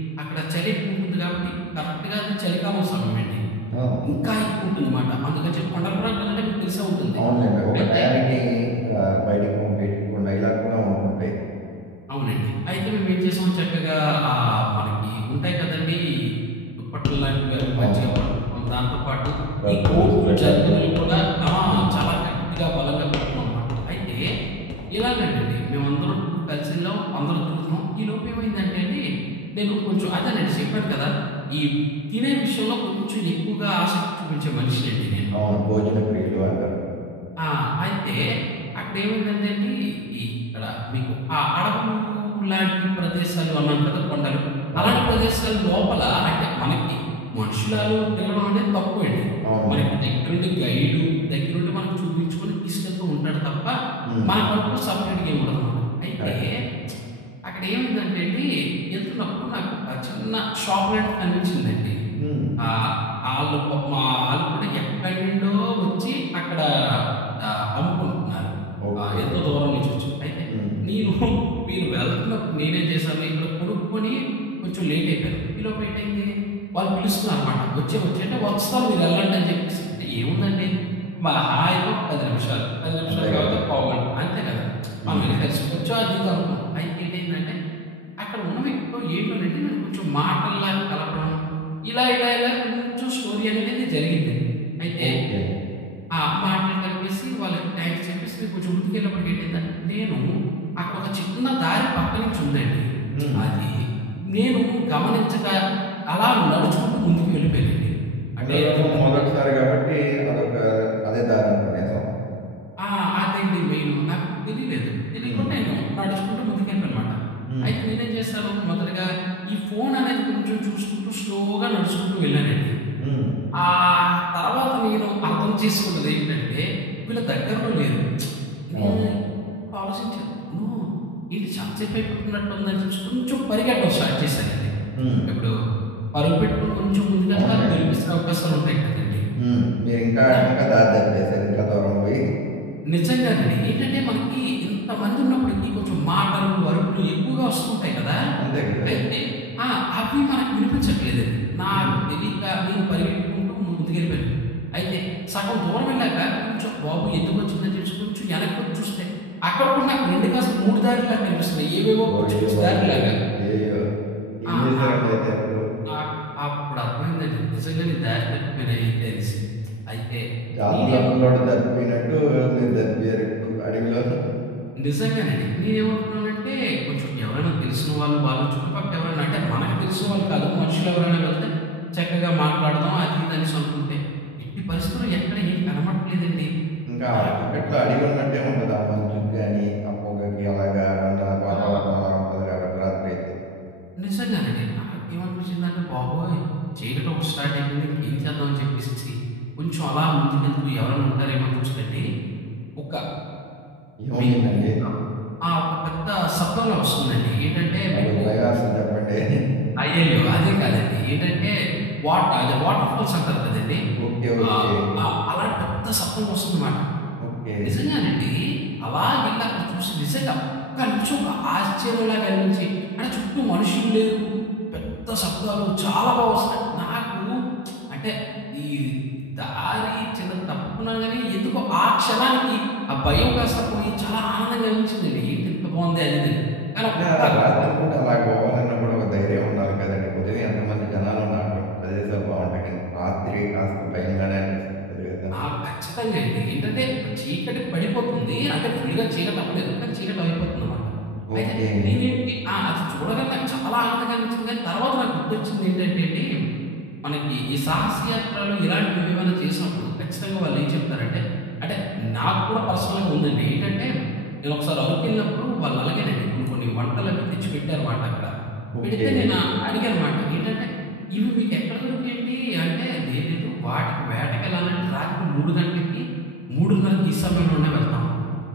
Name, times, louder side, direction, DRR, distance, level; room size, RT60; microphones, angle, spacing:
voice 1, 0.3-3.4 4.0-7.2 7.7-8.1 12.1-16.3 16.8-18.2 18.5-19.4 19.7-24.4 24.9-29.1 29.5-31.1 31.5-31.8 32.1-35.3 37.4-38.4 38.7-44.4 44.7-47.0 47.3-49.3 49.7-53.8 54.2-55.7 56.0-56.6 57.4-62.0 62.6-62.9 63.2-67.1 67.4-68.5 68.9-70.3 70.8-71.3 71.7-74.2 74.6-76.4 76.7-80.7 81.2-84.6 85.1-87.6 88.2-91.4 91.8-94.4 94.8-95.1 96.1-100.4 100.8-102.9 103.3-103.8 104.2-105.6 106.0-107.9 108.4-109.2 112.8-117.2 117.6-119.1 119.5-122.7 123.5-126.7 127.1-128.3 128.7-129.2 129.7-130.9 131.3-134.7 135.3-135.7 136.1-139.2 140.3-140.4 142.8-148.3 148.8-149.3 149.6-154.3 154.7-155.0 155.3-159.1 159.4-162.1 162.6-163.2 164.4-165.0 165.9-166.1 166.4-169.3 169.9-170.3 170.7-171.2 174.8-181.5 181.9-184.0 184.6-186.5 187.1-187.7 191.5-191.8 194.0-196.4 196.8-199.2 199.6-202.1 202.8-203.0 204.1-204.9 205.4-208.4 209.8-211.7 212.0-213.8 214.4-214.7 214.9-216.8 217.6-220.4 220.8-222.7 223.0-224.3 224.7-228.1 228.5-228.9 229.4-232.6 232.9-236.4 236.7-236.9 237.2-237.7 245.3-246.9 247.2-250.8 251.3-251.5 251.8-256.4 257.0-261.2 261.6-264.0 264.4-268.3 268.8-270.7 271.1-276.1 276.5-278.1, equal, 10° left, -6 dB, 2.2 m, -23 dB
voice 2, 3.7-4.1 7.1-11.3 17.8-18.0 19.6-20.8 21.6-22.1 35.3-36.8 44.7-45.0 49.4-49.8 54.0-54.3 56.2-56.3 62.2-62.6 68.8-69.3 70.5-70.8 83.1-83.5 85.0-85.3 95.0-95.5 103.1-103.5 108.4-112.0 115.2-115.6 117.5-117.8 123.0-123.4 128.7-129.0 134.9-135.3 137.3-137.8 139.3-142.3 148.4-149.0 151.7-152.0 162.1-163.0 163.3-163.9 164.4-165.7 170.5-174.3 186.9-193.3 204.0-204.8 207.9-209.4 213.9-214.9 217.2-217.8 236.9-244.5 244.7-245.3 251.3-252.0 268.7-269.2, right 1 dB, 35° right, -4 dB, 1.7 m, -22 dB
sound 1, 17.0-17.3 17.6-18.4 18.7-19.0 19.2-19.4 19.8-20.1 20.4-20.5 20.9-21.2 21.5-21.7 22.0-22.3 22.6-22.8 23.1-23.4 23.7-23.9 24.3-25.1, left 4 dB, 40° left, 1.3 m, -27 dB
10.5 x 5.1 x 4.3 m, 2.3 s
supercardioid pair, 100°, 38 cm